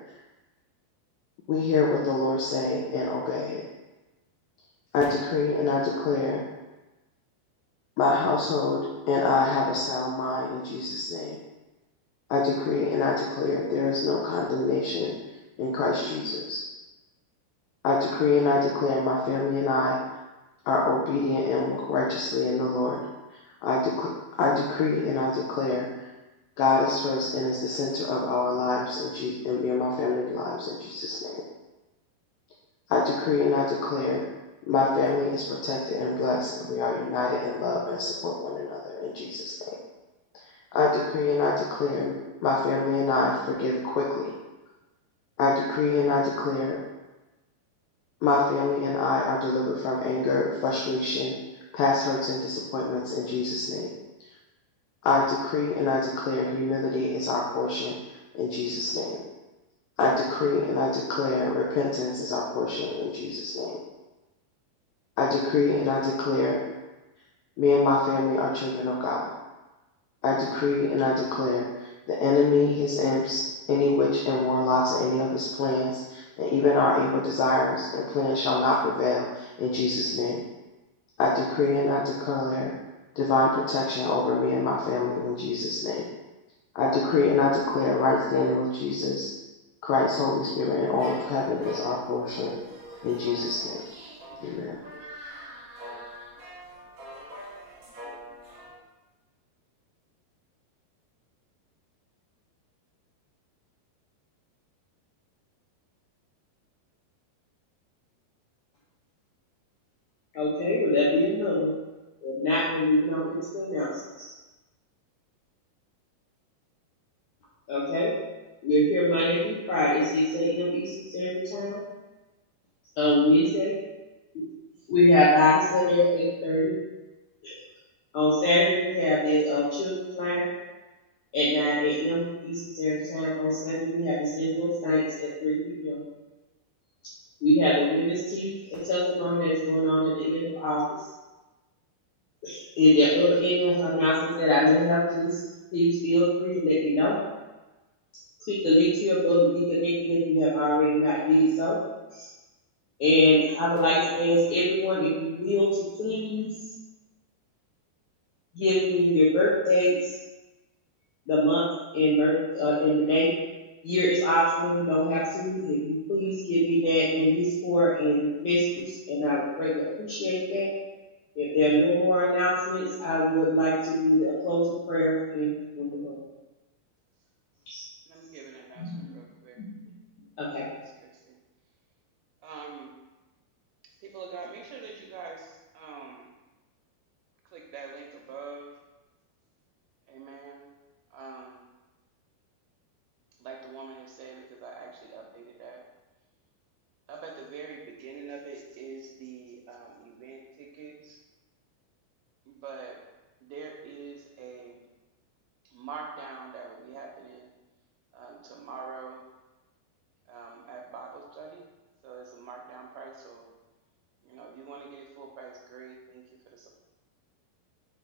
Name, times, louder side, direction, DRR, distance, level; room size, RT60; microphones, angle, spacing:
voice 1, 1.5-3.6 4.9-6.4 8.0-11.4 12.3-15.1 15.6-16.6 17.8-20.0 20.7-23.0 23.6-24.1 24.4-26.1 26.6-31.4 32.9-34.2 34.7-39.5 40.7-42.2 42.4-44.3 45.4-46.8 48.2-51.3 51.7-53.9 55.0-59.2 60.0-63.8 65.2-66.6 67.6-69.3 70.2-80.4 81.2-82.7 83.2-86.0 86.8-89.3 89.8-92.5 93.0-93.8 94.4-94.8, left 3 dB, 90° left, -3 dB, 2.0 m, -26 dB
sound 1, 90.9-98.8, equal, 60° right, 1.9 m, -43 dB
voice 2, 110.3-111.7 112.2-113.9 114.2-114.3 117.7-118.1 118.6-121.8 123.0-123.8 124.3-124.4 124.9-126.7 127.4-127.5 128.1-130.5 131.3-136.0 137.4-141.1 142.4-145.4 145.7-147.2 148.4-151.8 152.1-152.3 153.0-156.5 158.6-160.1 161.3-161.6 161.9-163.3 163.8-170.7 171.4-175.5 175.8-176.2 177.7-177.9 178.8-179.1 179.6-179.8 180.4-180.7, left 1 dB, 70° left, -8 dB, 1.8 m, -24 dB
voice 3, 178.1-179.6 180.4-181.4 182.4-183.0 184.0-186.3 187.5-188.7 190.1-190.7 191.1-191.6 193.4-195.8 197.1-201.2 202.5-203.0 203.4-204.8 205.7-207.5 208.1-209.2 210.3-211.6 212.0-213.5 214.2-216.8, right 5 dB, 80° right, 1 dB, 2.3 m, -44 dB
5.8 x 4.9 x 3.5 m, 1.1 s
omnidirectional pair, 4.9 m